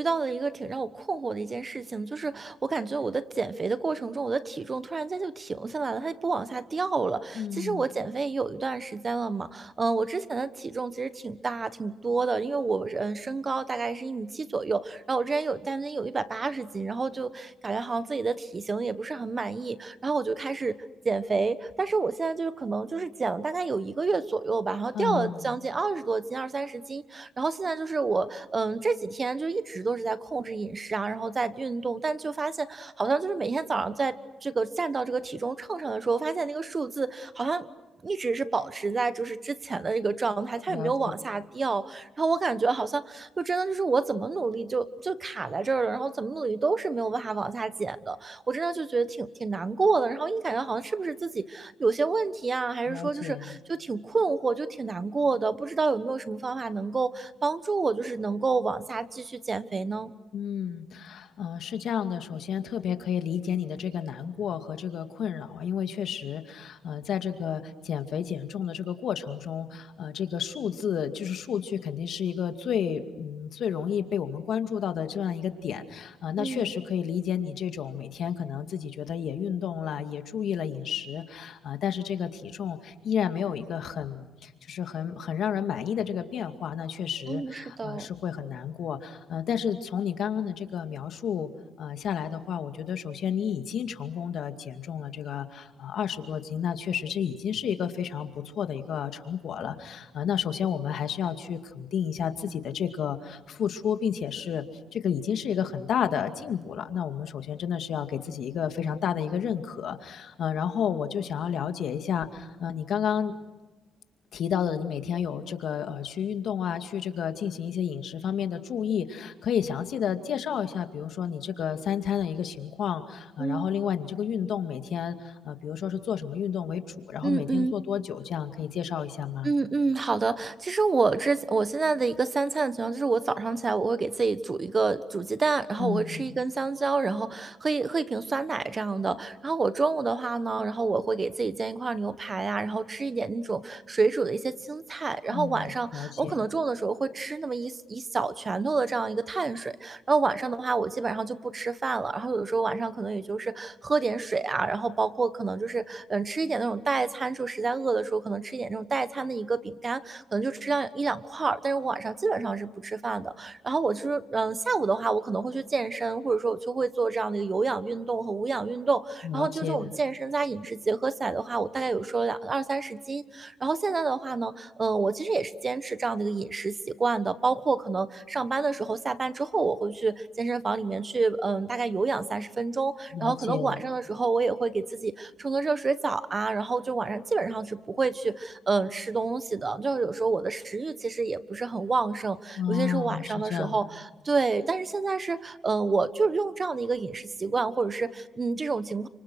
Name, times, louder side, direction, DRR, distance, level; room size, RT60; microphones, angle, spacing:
voice 1, 0.0-20.7 21.0-37.7 38.0-60.1 76.4-76.7 87.3-88.1 123.4-123.7 127.2-127.7 129.4-199.1, right 4 dB, 35° right, 14 dB, 1.2 m, -28 dB
voice 2, 7.4-7.9 24.9-25.6 40.7-40.9 52.9-53.5 60.3-91.5 91.8-104.6 104.9-113.3 114.3-129.5 135.8-136.3 145.3-146.3 169.2-170.0 183.1-183.8 192.6-193.8, left 8 dB, 70° left, 7 dB, 2.3 m, -31 dB
30.0 x 26.5 x 6.4 m, 1.1 s
cardioid pair, 90°, 0 cm